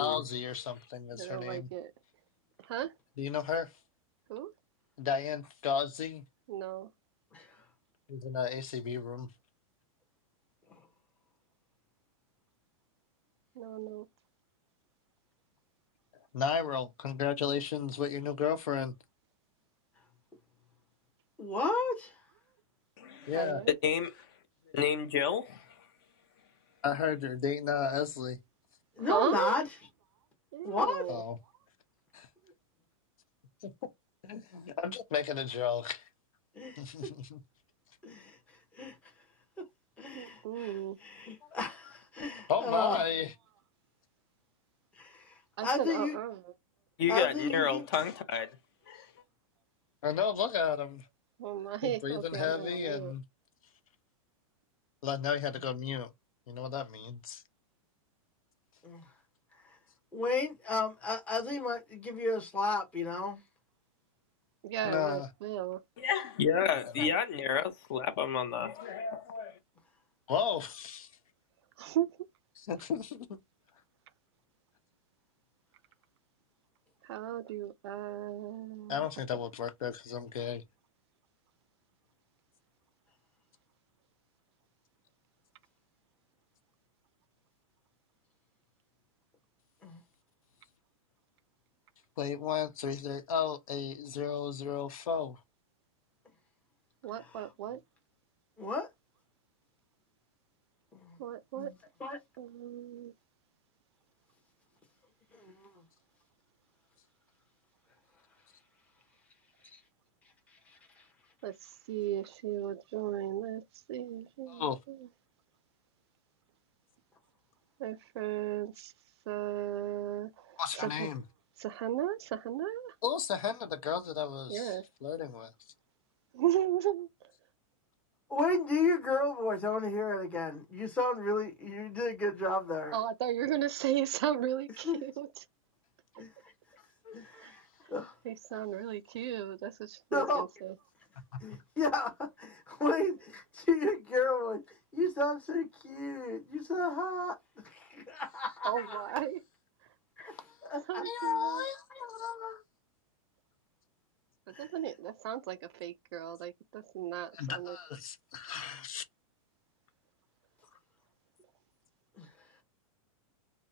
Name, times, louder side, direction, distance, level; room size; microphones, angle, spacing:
voice 1, 0.0-1.7 3.2-3.7 5.0-6.2 8.1-9.3 16.3-18.9 23.3-23.6 26.8-28.4 31.1-31.4 32.1-32.3 33.6-33.7 34.2-36.1 36.8-37.4 42.5-43.3 50.0-51.0 51.8-53.2 55.0-56.1 56.5-57.4 64.8-65.3 67.0-67.1 70.3-71.1 72.6-73.4 78.9-80.6 92.2-95.4 114.5-114.8 120.6-121.2 123.0-125.5 137.0-137.2 138.5-138.6 148.9-149.0 151.0-152.6 157.3-159.0, left 7 dB, 75° left, 0.9 m, -34 dB
voice 2, 1.1-1.9 2.6-2.9 4.3-4.5 6.5-6.9 13.6-14.1 23.3-23.7 29.0-29.6 30.5-31.2 40.1-41.0 45.6-46.5 51.4-53.1 64.6-65.8 71.8-72.1 77.0-79.1 97.0-97.8 101.2-101.7 102.4-103.1 111.4-115.1 117.8-118.9 119.3-121.1 121.6-122.9 124.5-124.9 126.3-127.1 132.9-135.5 137.3-137.5 138.2-140.7 148.6-149.4 150.9-151.7 154.5-157.8, right 12 dB, 50° right, 0.4 m, -35 dB
voice 3, 21.4-22.1 29.0-29.6 30.6-31.0 36.6-37.1 38.0-38.4 38.7-38.9 39.6-39.7 40.0-40.7 41.0-43.0 45.0-45.3 45.6-46.1 47.1-47.9 58.8-59.0 60.1-63.4 89.8-90.0 98.6-98.9 100.9-101.2 101.6-101.7 102.0-102.2 105.3-105.5 128.3-133.0 134.8-135.0 136.2-136.3 137.1-137.6 137.9-138.1 140.1-140.4 141.4-144.6 144.9-147.3 147.6-148.9 150.2-151.0 154.5-154.7 162.2-162.3, left 3 dB, 10° left, 0.7 m, -33 dB
voice 4, 23.0-23.3 23.8-24.1 24.7-25.6 47.0-48.5 48.9-49.1 66.0-69.5, left 8 dB, 45° left, 0.7 m, -31 dB
3.9 x 2.1 x 2.6 m
supercardioid pair, 170°, 18 cm